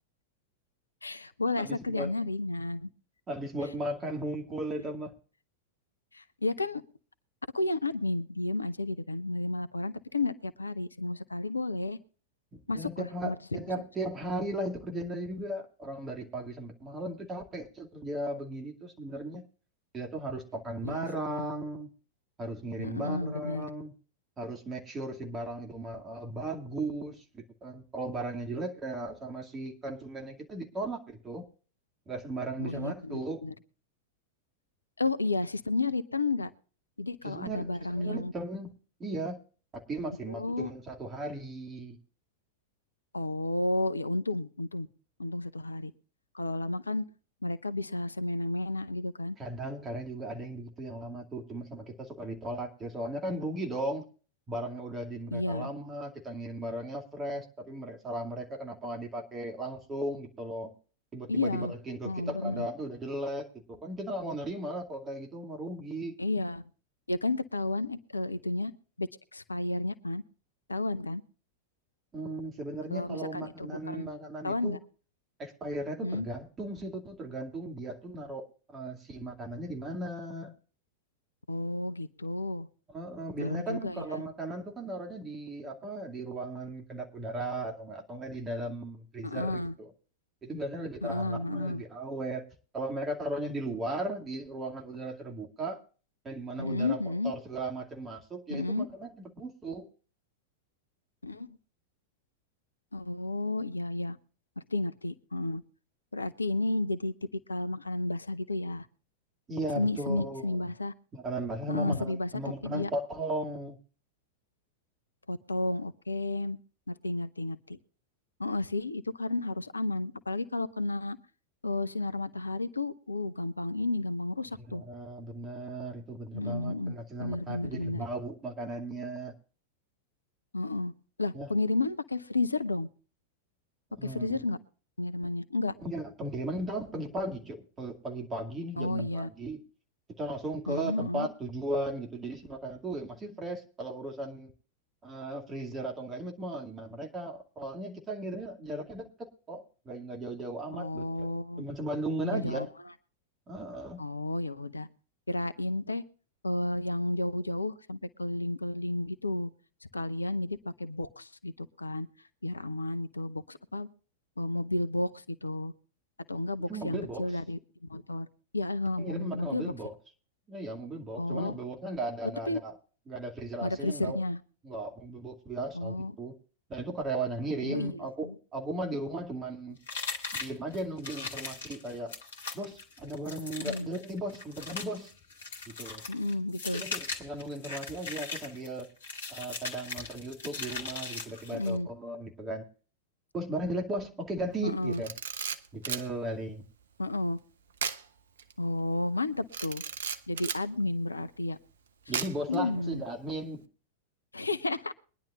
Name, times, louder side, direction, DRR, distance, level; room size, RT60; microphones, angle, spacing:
voice 1, 1.0-2.9 6.1-6.8 7.5-12.0 12.7-13.6 20.8-21.0 21.3-21.4 22.8-23.7 32.6-33.5 35.0-36.5 37.0-38.3 40.3-40.7 43.1-44.9 45.2-45.9 46.3-47.0 47.4-49.4 55.3-55.7 61.3-61.7 62.0-62.7 66.2-66.6 67.1-68.7 69.0-70.2 70.7-71.2 72.9-74.1 74.4-74.8 76.0-76.3 81.5-82.7 83.4-84.2 89.2-89.7 91.0-91.8 96.6-97.3 98.5-98.9 101.2-101.5 102.9-104.2 104.6-105.6 106.1-107.1 107.5-108.9 109.8-110.9 111.7-112.3 112.6-112.9 115.3-116.6 116.9-117.8 118.4-121.2 121.6-124.8 126.3-128.0 130.5-130.9 131.2-132.9 134.0-134.6 135.0-135.7 138.8-139.3 140.7-141.3 150.7-151.6 152.2-152.7 154.0-154.9 155.3-156.0 156.4-159.5 159.9-162.1 162.4-163.9 164.4-165.7 166.3-167.6 167.9-168.3 168.5-169.7 171.2-171.6 172.5-172.6 173.6-174.4 175.7-176.1 177.6-178.3 183.6-183.9 186.1-186.8 191.5-191.9 194.6-195.0 197.0-197.4 198.6-199.8 200.3-201.6 202.5-203.0 204.3-204.9, left 2 dB, 80° left, 15 dB, 0.6 m, -32 dB
voice 2, 1.6-2.1 3.3-5.1 12.5-19.4 19.9-21.9 22.4-23.9 24.4-31.4 32.1-33.4 37.2-38.7 39.0-39.4 39.7-42.0 49.4-54.0 54.5-60.7 61.1-66.1 72.1-74.8 75.4-80.5 82.9-89.9 90.4-92.4 92.7-95.8 96.2-99.8 109.5-110.7 111.1-113.8 124.6-129.3 131.3-131.5 133.9-134.4 135.2-135.3 135.8-139.6 140.2-144.5 145.0-151.3 151.6-152.7 153.5-154.0 166.7-167.4 169.0-169.9 170.5-172.7 173.1-174.2 174.6-176.3 176.7-179.8 180.3-182.1 182.5-185.1 185.7-186.0 186.7-188.9 189.3-192.6 193.3-195.1 195.7-196.6 202.1-203.7, right 1 dB, 20° right, 2 dB, 2.3 m, -36 dB
sound 1, 179.9-191.8, left 4 dB, 65° left, 2.2 m, -39 dB
Camera, 194.9-196.1 197.8-198.0 198.4-198.5 199.5-200.6 202.1-202.6, right 7 dB, 65° right, 0.7 m, -34 dB
23.0 x 10.5 x 2.5 m, 0.39 s
figure-of-eight pair, 90°, 0 cm